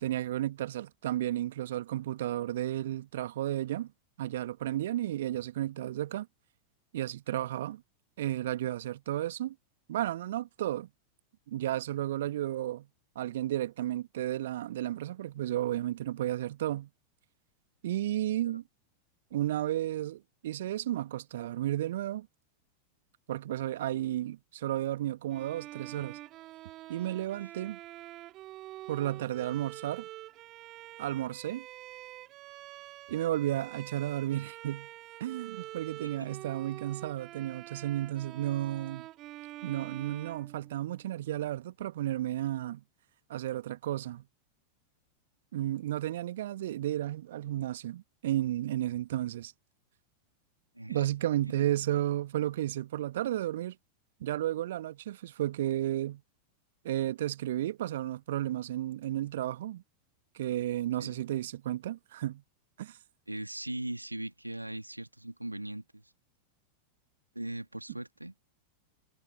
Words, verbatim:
tenía que conectarse al- también incluso al computador del trabajo de ella. Allá lo prendían y ella se conectaba desde acá y así trabajaba. Eh, le ayudé a hacer todo eso. Bueno, no, no todo. Ya eso luego le ayudó alguien directamente de la, de la empresa porque pues yo obviamente no podía hacer todo. Y una vez hice eso, me acosté a dormir de nuevo porque pues ahí ahí solo había dormido como dos, tres horas. Y me levanté por la tarde a almorzar, almorcé y me volví a a echar a dormir porque tenía, estaba muy cansado, tenía mucho sueño, entonces no, no, no, no, faltaba mucha energía, la verdad, para ponerme a, a hacer otra cosa. Mm, No tenía ni ganas de, de ir al, al gimnasio en, en ese entonces. Básicamente eso fue lo que hice por la tarde, dormir. Ya luego en la noche pues, fue que eh, te escribí, pasaron unos problemas en, en el trabajo, que no sé si te diste cuenta. Eh, sí, sí vi que hay ciertos inconvenientes. Eh, por suerte.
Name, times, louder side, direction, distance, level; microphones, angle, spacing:
voice 1, 0.0-3.9 4.2-6.3 6.9-7.8 8.2-9.5 9.9-10.9 11.5-12.9 13.1-16.9 17.8-18.6 19.3-22.3 23.3-26.2 26.9-27.8 28.9-30.0 31.0-31.7 33.1-34.9 35.2-39.1 39.6-42.8 43.3-44.2 45.5-49.5 50.9-53.7 54.2-56.2 56.8-59.8 60.3-62.4 62.8-63.0, right 13 dB, 60° right, 1.6 m, -33 dB
Bowed string instrument, 25.3-41.2, right 16 dB, 35° right, 2.9 m, -46 dB
voice 2, 50.7-51.1 51.5-51.7 61.0-61.2 63.3-66.1 67.3-68.3, right 1 dB, 85° right, 2.6 m, -40 dB
figure-of-eight pair, 90°, 0 cm